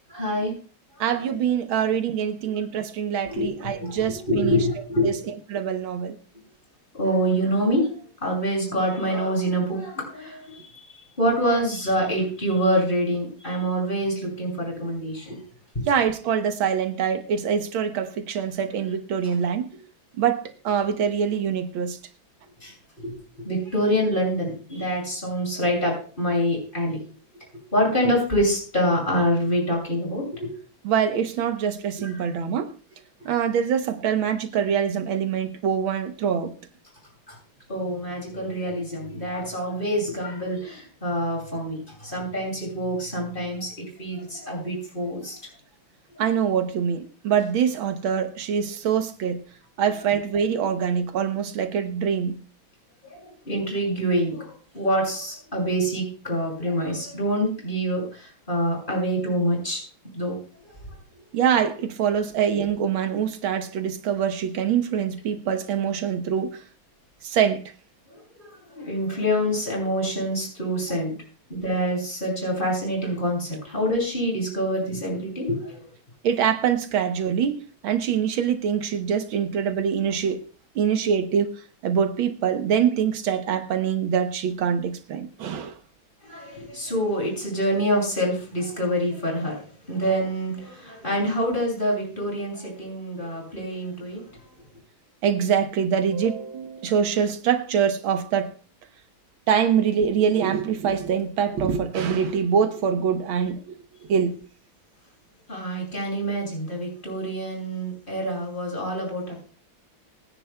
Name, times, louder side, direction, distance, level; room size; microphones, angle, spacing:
voice 1, 0.1-0.5 1.1-1.2 1.8-1.9 3.2-5.2 6.9-15.4 15.7-15.8 22.6-23.2 23.4-27.0 27.7-30.5 32.0-32.3 37.3-37.4 37.7-45.4 53.0-59.8 60.1-60.8 61.1-61.2 68.1-68.4 68.7-71.1 71.5-75.9 86.2-94.5 105.5-109.4, equal, 25° left, 6.6 m, -26 dB
voice 2, 1.0-4.6 5.0-5.1 5.5-6.2 15.9-19.7 20.2-22.0 30.9-32.7 33.3-36.5 46.2-49.4 49.8-52.4 61.3-66.6 67.2-67.6 76.2-80.4 80.8-85.7 95.2-98.5 99.5-103.8 104.1-104.3, right 7 dB, 85° right, 1.8 m, -24 dB
24.5 x 10.0 x 2.3 m
omnidirectional pair, 2.2 m